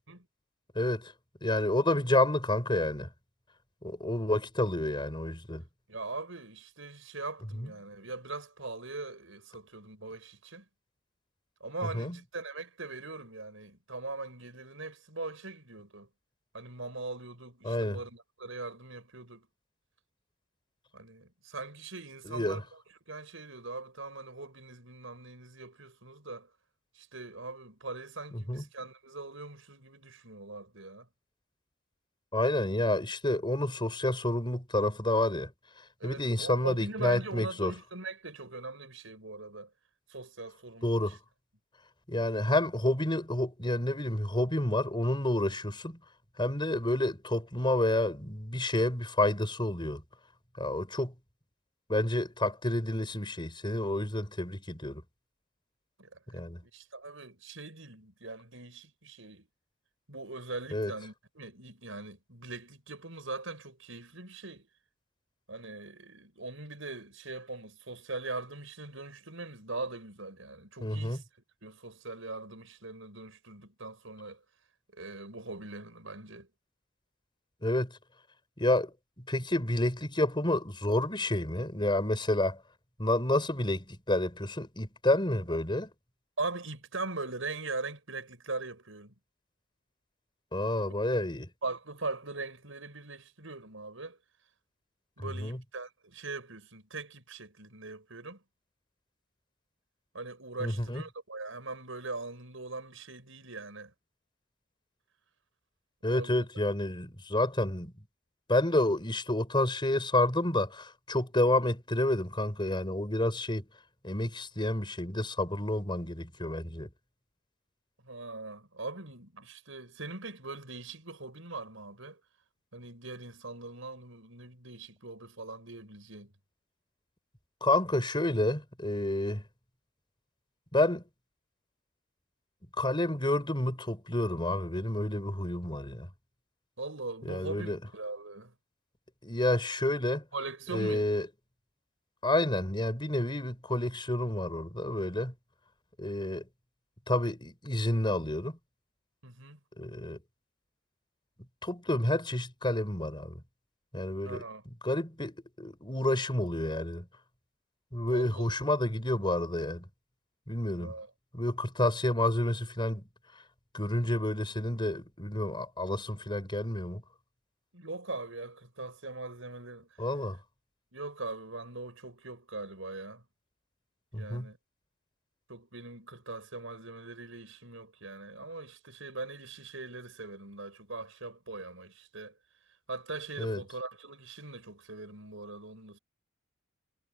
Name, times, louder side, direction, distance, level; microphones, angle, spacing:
voice 1, 0.7-1.1 1.4-3.1 3.8-5.6 7.6-7.7 11.8-12.2 17.6-18.0 22.2-22.6 28.3-28.6 32.3-35.5 36.0-37.7 40.8-41.2 42.1-46.0 46.4-50.0 50.6-51.2 51.9-55.0 56.3-56.6 60.7-60.9 70.8-71.2 77.6-78.0 78.6-78.9 79.3-82.6 83.0-85.9 90.5-91.5 95.2-95.6 100.6-101.0 106.0-107.9 108.5-113.6 114.0-116.9 127.6-129.4 130.7-131.0 132.8-136.1 137.2-137.8 139.2-140.2 140.7-141.3 142.2-145.3 146.0-146.5 147.1-148.6 149.8-150.2 151.6-153.3 153.9-154.4 154.8-157.1 157.9-159.8 160.5-160.9 161.3-163.0 163.7-167.0 170.0-170.4 174.1-174.5 183.4-183.6, left 1 dB, 25° left, 6.0 m, -29 dB
voice 2, 5.9-10.6 11.6-16.1 16.5-19.5 20.9-22.6 23.1-26.5 26.9-31.1 36.0-39.7 40.1-41.1 56.0-59.5 60.1-64.7 65.5-71.2 71.6-74.4 74.9-76.5 86.4-89.1 90.9-91.0 91.6-94.2 95.2-98.4 100.1-103.9 106.1-106.5 108.7-108.8 118.0-122.2 122.7-126.3 136.8-138.5 140.3-141.1 149.2-149.6 154.2-154.6 158.1-158.5 160.8-161.1 167.7-169.9 170.9-173.2 174.1-174.6 175.5-182.3 182.9-186.0, right 3 dB, 75° right, 6.4 m, -41 dB
head